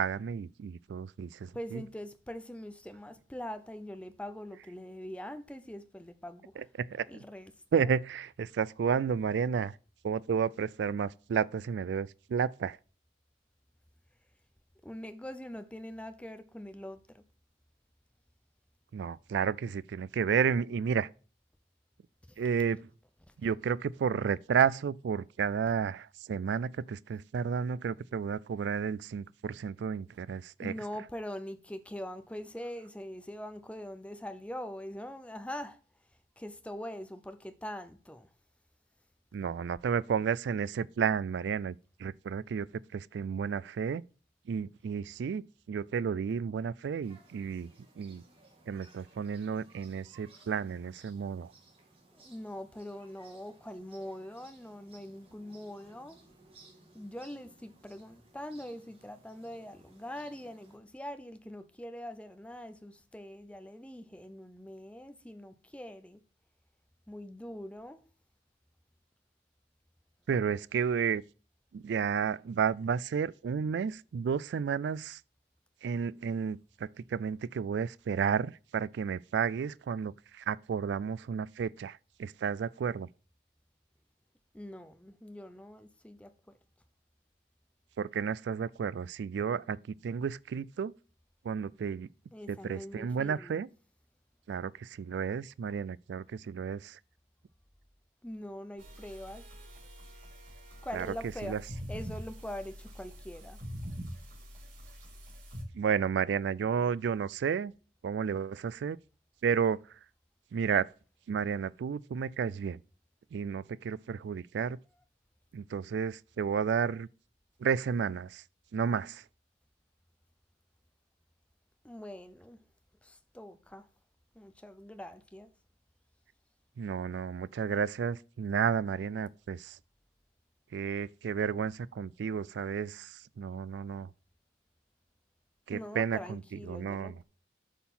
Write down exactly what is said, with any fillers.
Págame y, y todos felices Pues aquí. entonces présteme usted más plata y yo le pago lo que le debía antes y después le pago el resto. Estás jugando, Mariana. ¿Cómo te voy a prestar más plata si me debes plata? Un negocio no tiene nada que ver con el otro. No, claro que sí tiene que ver. Y, y mira, eh, yo creo que por retraso, por cada semana que te estés tardando, creo que te voy a cobrar el cinco por ciento de interés No, extra. pero ni que qué banco es ese, ese banco de dónde salió, eso, ajá, que esto eso, ¿por qué tanto? No, no te me pongas en ese plan, Mariana. Recuerda que yo te presté en buena fe y, y sí, yo te lo di en buena fe y, y, y te me estás poniendo en ese plan, en ese modo. No, pero no, ¿cuál modo? No, no hay ningún modo. Yo le estoy preguntando, y estoy tratando de dialogar y de negociar y el que no quiere hacer nada es usted, ya le dije, en un mes, si no quiere, muy duro. Pero es que eh, ya va, va a ser un mes, dos semanas en, en prácticamente que voy a esperar para que me pagues cuando acordamos una fecha. ¿Estás de acuerdo? No, yo no estoy de acuerdo. ¿Por qué no estás de acuerdo? Si yo aquí tengo escrito cuando te, te Esa no es presté mi en buena firma. fe, claro que sí lo es, Mariana, claro que sí lo es, No, no hay pruebas. ¿Cuál es claro la que sí prueba? las... Eso lo puede haber hecho cualquiera. Bueno, Mariana, yo, yo no sé cómo le vas a hacer, pero mira, Mariana, tú, tú me caes bien y no te quiero perjudicar, entonces te voy a dar tres semanas, no más. Bueno, pues toca. Muchas gracias. No, no, muchas gracias. Nada, Mariana, pues qué, qué vergüenza contigo, ¿sabes? No, no, no, qué No, pena contigo, tranquilo, yo no, no, no.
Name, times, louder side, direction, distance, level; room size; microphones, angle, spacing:
voice 1, 0.0-1.8 6.6-7.1 7.7-9.8 10.0-12.8 18.9-21.1 22.4-22.9 23.4-30.7 39.3-42.7 42.9-44.0 44.5-47.7 48.0-48.2 48.7-51.5 70.3-71.2 71.7-75.2 75.8-83.1 88.0-90.9 91.4-92.1 92.5-93.7 94.5-97.0 100.9-101.1 101.4-101.6 105.7-107.7 108.0-109.0 109.4-109.8 110.5-110.9 111.3-112.8 113.3-114.8 115.5-117.1 117.6-118.4 118.7-119.2 126.8-129.8 130.7-134.1 135.7-136.4 136.7-137.2, right 7 dB, 75° right, 0.3 m, -32 dB
voice 2, 1.5-6.7 7.1-7.9 14.8-17.2 22.3-22.8 23.3-23.5 30.6-35.8 36.4-38.3 52.1-56.2 56.9-66.2 67.1-68.0 84.5-86.6 92.3-93.7 98.2-99.5 100.8-103.6 114.9-115.0 121.8-122.6 123.0-123.9 124.3-125.5 135.7-137.2, equal, 5° left, 0.6 m, -43 dB
sound 1, 47.0-60.8, right 3 dB, 35° right, 1.8 m, -60 dB
sound 2, 98.8-105.6, equal, 50° right, 4.0 m, -44 dB
8.3 x 5.7 x 4.3 m
head